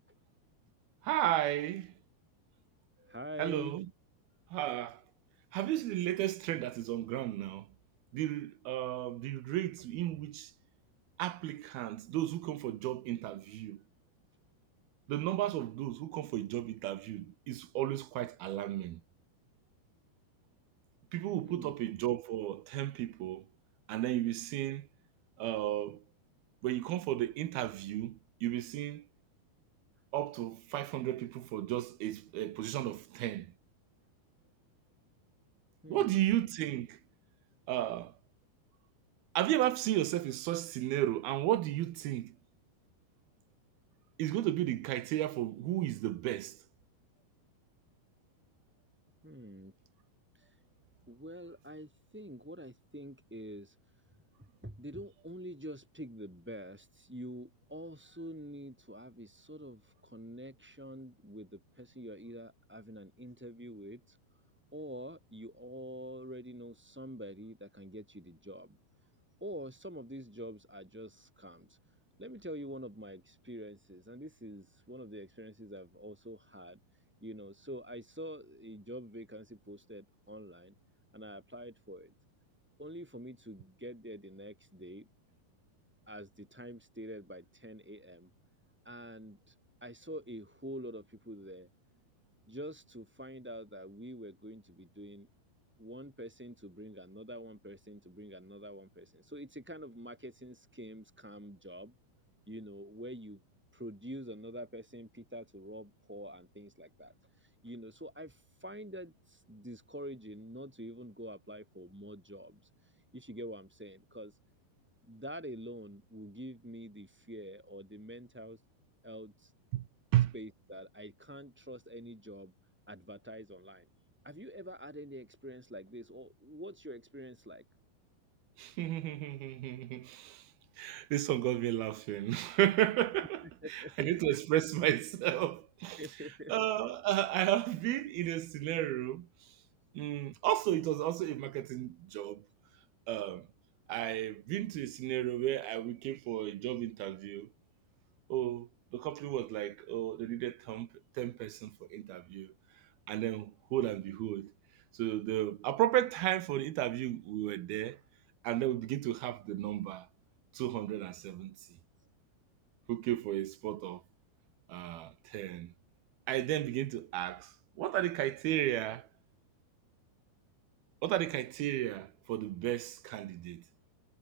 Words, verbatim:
Hi, Hi. hello. Uh, have you seen the latest trend that is on ground now? The uh, the rate in which applicants, those who come for job interview, the numbers of those who come for a job interview is always quite alarming. People will put Hmm. up a job for ten people, and then you'll be seeing, uh, when you come for the interview, you'll be seeing up to five hundred people for just a, a position of ten. What do Hmm. you think? Uh, have you ever seen yourself in such scenario? And what do you think is going to be the criteria for who is the best? Hmm. Well, I think what I think is they don't only just pick the best, you also need to have a sort of connection with the person you're either having an interview with or you already know somebody that can get you the job. Or some of these jobs are just scams. Let me tell you one of my experiences, and this is one of the experiences I've also had. You know, so I saw a job vacancy posted online and I applied for it, only for me to get there the next day as the time stated by ten a m. And I saw a whole lot of people there just to find out that we were going to be doing one person to bring another one person to bring another one person. So it's a kind of marketing scheme scam job, you know, where you produce another person, Peter to rob Paul and things like that. You know, so I find that discouraging not to even go apply for more jobs, if you get what I'm saying. Because that alone will give me the fear or the mental health space that I can't trust any job advertised online. Have you ever had any experience like this, or what's your experience like? This one got me laughing. I need to express myself. Uh, I have been in a scenario. Mm, also, it was also a marketing job. Um, I've been to a scenario where I we came for a job interview. Oh, the company was like, oh, they needed ten, ten person for interview, and then hold and behold, so the appropriate time for the interview we were there, and then we begin to have the number two hundred seventy who came for a spot of uh ten. I then begin to ask, what are the criteria what are the criteria for the best candidate?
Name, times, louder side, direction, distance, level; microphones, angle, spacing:
voice 1, 1.0-1.9 3.4-3.9 4.5-5.0 5.5-7.7 8.1-10.5 11.2-13.8 15.1-19.0 21.1-23.5 23.9-24.9 25.4-26.0 26.6-29.1 30.1-33.5 35.9-37.0 37.7-38.1 39.3-42.4 44.2-46.6 119.7-119.9 120.1-120.3 128.6-130.5 130.8-136.0 136.5-139.3 139.9-142.5 143.1-143.5 143.9-147.5 148.3-150.9 151.2-152.5 153.1-154.5 154.9-158.0 158.4-160.1 160.5-161.6 162.9-164.0 164.7-165.7 166.3-169.1 171.0-173.6, right 14 dB, 75° right, 3.0 m, -33 dB
voice 2, 3.0-3.8 21.4-21.7 35.8-36.2 49.2-49.7 50.3-50.6 51.1-53.8 54.6-64.2 64.7-68.8 69.4-71.8 72.2-76.8 77.2-80.7 81.1-82.1 82.8-85.1 86.1-88.3 88.8-89.6 89.8-91.7 92.5-95.3 95.8-101.9 102.5-103.4 103.7-114.4 115.0-118.6 119.0-119.5 120.3-122.5 122.9-123.9 124.2-127.6 133.4-134.3 136.0-136.5, equal, 5° right, 2.3 m, -46 dB
omnidirectional pair, 4.6 m